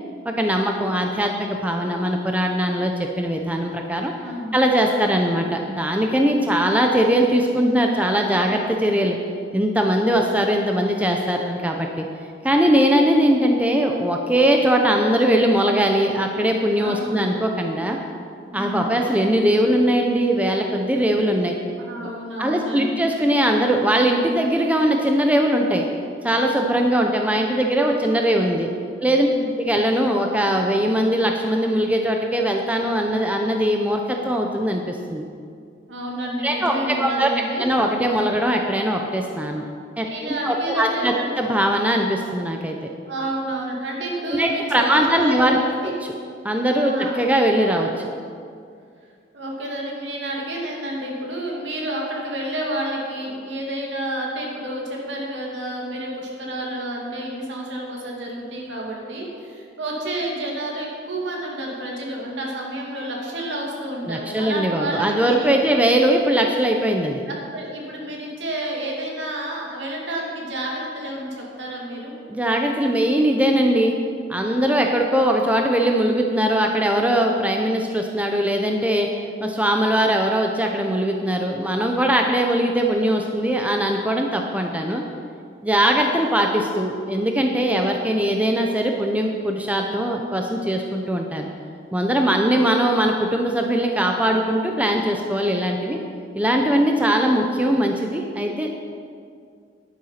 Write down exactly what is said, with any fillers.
ఒక నమ్మకం, ఆధ్యాత్మిక భావన మన పురాణాల్లో చెప్పిన విధానం ప్రకారం అలా చేస్తారనమాట. దానికని చాలా చర్యలు తీసుకుంటున్నారు. చాలా జాగ్రత్త చర్యలు. ఇంతమంది వస్తారు, ఇంతమంది చేస్తారు కాబట్టి. కానీ నేననేది ఏంటంటే, ఒకే చోట అందరూ వెళ్ళి మొలగాలి, అక్కడే పుణ్యం వస్తుంది అనుకోకుండా, ఆ పాప అసలు ఎన్ని రేవులు ఉన్నాయండి, వేల కొద్దీ రేవులు ఉన్నాయి. అలా స్ప్లిట్ చేసుకుని అందరూ వాళ్ళ ఇంటి దగ్గరగా ఉన్న చిన్న రేవులు ఉంటాయి, చాలా శుభ్రంగా ఉంటాయి. మా ఇంటి దగ్గరే ఒక చిన్న రేవు ఉంది. లేదు ఇంటికి వెళ్ళను, ఒక వెయ్యి మంది లక్ష మంది ములిగే చోటకే వెళ్తాను అన్నది అన్నది మూర్ఖత్వం అవుతుంది అనిపిస్తుంది. అవునండి. ఎక్కడైనా ఒకటే గోదావరి, ఎక్కడైనా ఒకటే మొలగడం, ఎక్కడైనా ఒకటే స్నానం, నేను ఎక్కడైనా ఒక అనేది ఆధ్యాత్మిక భావన అనిపిస్తుంది నాకైతే. అవునవును. అంటే ఇప్పుడు ఇలాంటి ప్రమాదాలు నివారించుకోవచ్చు, అందరూ చక్కగా వెళ్ళి రావచ్చు. ఓకేనండి. నేను అడిగేదేంటంటే ఇప్పుడు మీరు అక్కడికి వెళ్ళే వాళ్ళకి ఏదైనా అంటే ఇప్పుడు చెప్పారు కదా! మీరు పుష్కరాలు అంటే ఇన్ని సంవత్సరాలకోసారి జరుగుతాయి కాబట్టి వచ్చే జనాలు ఎక్కువ మంది ఉంటారు ప్రజలు. అంటే ఆ సమయంలో లక్షల్లో వస్తూ ఉంటారు. లక్షలండి అలాంటి బాబు. అది వాళ్ళకి వరకు అయితే వేలు, ఇప్పుడు లక్షలు అయిపోయిందది. అసలు ఇప్పుడు మీరిచ్చే ఏదైనా వెళ్ళటానికి జాగ్రత్తలేమైనా చెప్తారా మీరు? జాగ్రత్తలు మెయిన్ ఇదేనండి. అందరూ ఎక్కడికో ఒక చోట వెళ్ళి ములుగుతున్నారు. అక్కడ ఎవరో ప్రైమ్ మినిస్టర్ వస్తున్నాడు, లేదంటే స్వాముల వారు ఎవరో వచ్చి అక్కడ ములుగుతున్నారు. మనం కూడా అక్కడే ములిగితే పుణ్యం వస్తుంది అని అనుకోవడం తప్పు అంటాను. జాగ్రత్తలు పాటిస్తూ, ఎందుకంటే ఎవరికైనా ఏదైనా సరే పుణ్యం పురుషార్థం కోసం చేసుకుంటూ ఉంటారు. ముందర మన్ని మనం మన కుటుంబ సభ్యుల్ని కాపాడుకుంటూ ప్లాన్ చేసుకోవాలి ఇలాంటివి. ఇలాంటివన్నీ చాలా ముఖ్యం, మంచిది. అయితే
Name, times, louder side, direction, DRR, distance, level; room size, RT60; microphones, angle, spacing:
voice 1, 0.3-4.1 4.5-9.2 9.5-12.0 12.4-18.0 18.5-21.6 22.4-25.8 26.2-28.7 29.0-29.3 29.6-35.2 36.4-37.3 37.6-39.6 40.0-42.9 44.3-45.6 46.4-48.1 64.0-67.2 72.3-74.0 74.3-79.1 79.4-85.0 85.6-91.5 91.9-96.0 96.3-98.8, equal, 10° right, 2 dB, 0.7 m, -20 dB
voice 2, 4.2-5.1 6.2-6.5 16.8-17.2 18.5-18.9 21.9-22.9 26.6-26.8 29.3-29.5 35.9-37.7 40.1-41.3 43.0-45.9 46.8-47.2 49.3-65.8 67.3-72.1, right 1 dB, 65° right, -2 dB, 2.4 m, -30 dB
10.5 x 9.0 x 5.8 m, 2.2 s
head